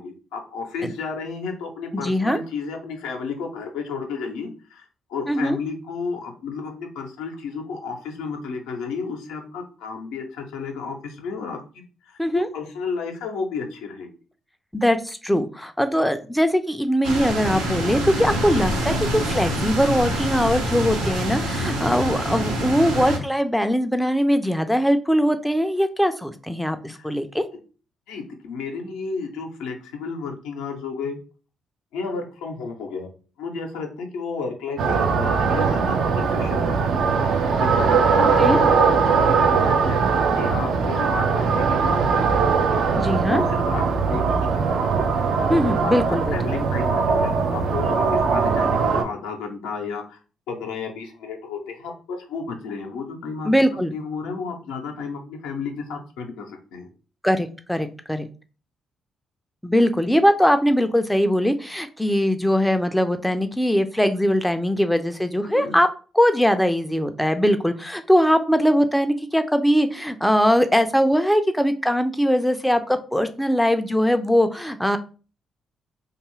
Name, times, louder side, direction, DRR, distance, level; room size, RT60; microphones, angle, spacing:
voice 1, 0.0-11.6 12.1-12.2 12.5-14.1 26.9-27.1 28.1-31.2 31.9-33.1 33.4-36.8 37.3-40.0 40.4-42.3 43.3-44.6 45.8-50.2 50.5-53.5 53.9-56.9 65.4-65.7, left 5 dB, 80° left, 2 dB, 0.6 m, -32 dB
voice 2, 1.9-2.4 5.3-5.6 12.2-12.5 14.7-27.4 38.2-38.6 43.0-43.4 45.5-46.3 53.4-53.9 57.2-58.3 59.6-65.9 66.1-75.0, equal, 5° left, 8 dB, 0.4 m, -21 dB
sound 1, 17.0-23.2, right 1 dB, 85° right, 0.8 m, -26 dB
sound 2, 34.8-49.0, right 5 dB, 65° right, 0.4 m, -20 dB
2.6 x 2.3 x 3.0 m, 0.37 s
hypercardioid pair, 45°, 0 cm